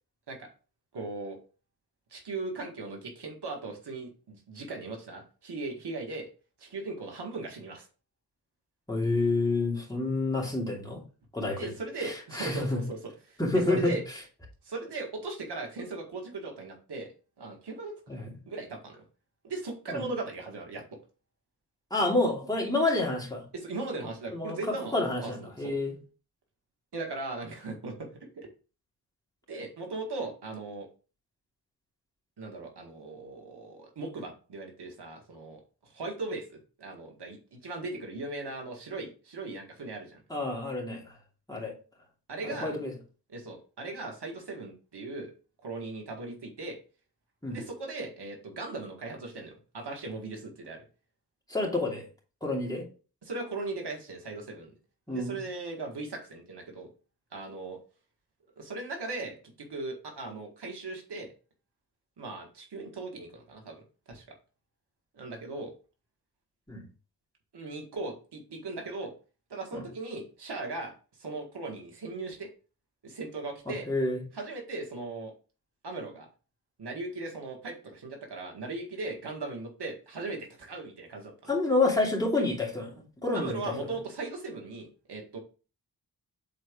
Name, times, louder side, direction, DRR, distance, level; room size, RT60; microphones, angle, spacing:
voice 1, 0.9-1.4 2.1-6.3 6.6-7.9 11.5-13.0 13.3-14.0 14.6-17.1 17.4-19.0 19.4-21.0 23.5-25.0 25.2-25.3 25.6-25.8 26.9-28.5 29.5-30.9 32.4-40.2 42.3-42.7 43.3-45.3 45.6-46.8 47.5-50.9 53.2-54.7 55.1-56.9 57.3-57.8 58.6-61.3 62.2-64.4 65.1-65.7 67.5-69.1 69.5-72.5 73.0-73.9 74.3-75.3 75.8-76.3 76.8-81.5 83.3-85.4, right 3 dB, 85° right, 2 dB, 1.8 m, -38 dB
voice 2, 8.9-11.0 11.3-11.7 12.0-12.8 13.4-14.0 18.1-18.4 19.9-20.0 21.9-23.4 24.3-24.6 24.9-26.0 40.3-41.0 41.5-41.7 42.4-42.9 47.4-47.6 51.5-52.1 52.4-52.8 55.1-55.4 66.7-66.8 69.7-69.8 73.7-74.2 81.5-82.9 83.2-83.6, left 2 dB, 10° left, -2 dB, 2.7 m, -28 dB
7.7 x 4.1 x 3.6 m, 0.35 s
wide cardioid pair, 75°, 39 cm